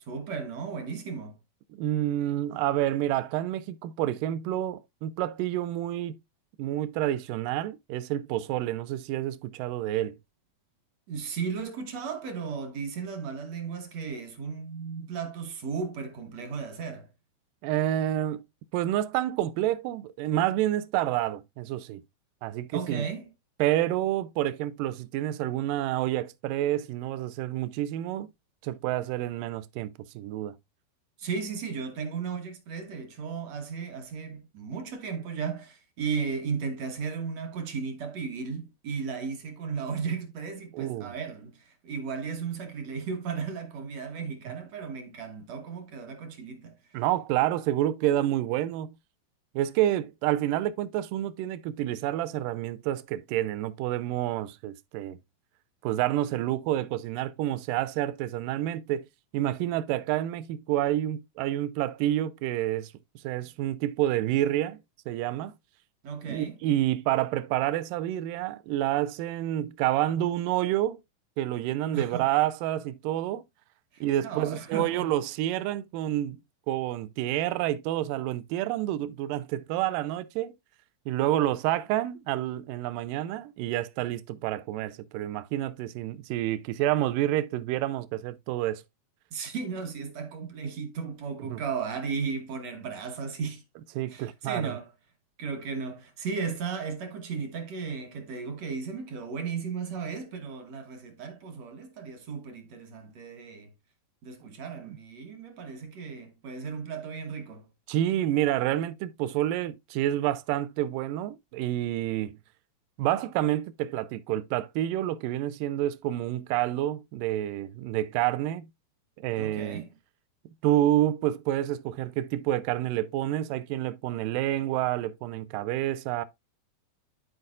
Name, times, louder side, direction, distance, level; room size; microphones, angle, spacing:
voice 1, 0.0-1.3 11.1-17.1 22.7-23.3 31.2-47.0 66.0-66.6 71.9-72.3 73.9-75.1 89.3-93.6 94.1-94.9 95.4-103.7 104.2-107.7 119.4-120.0, right 5 dB, 60° right, 1.8 m, -35 dB
voice 2, 1.7-6.2 6.6-10.2 17.6-18.4 18.7-22.0 22.4-23.0 23.6-28.3 28.6-30.6 40.7-41.1 46.9-48.9 49.6-55.2 55.8-59.1 59.3-62.9 63.2-64.8 65.1-65.5 66.3-71.0 71.4-73.4 74.0-76.4 76.7-80.5 81.1-88.8 91.5-91.6 94.0-94.7 104.9-105.0 107.9-112.4 113.0-118.7 119.2-119.8 120.6-126.2, right 13 dB, 80° right, 2.0 m, -28 dB
12.5 x 4.6 x 2.4 m
omnidirectional pair, 4.2 m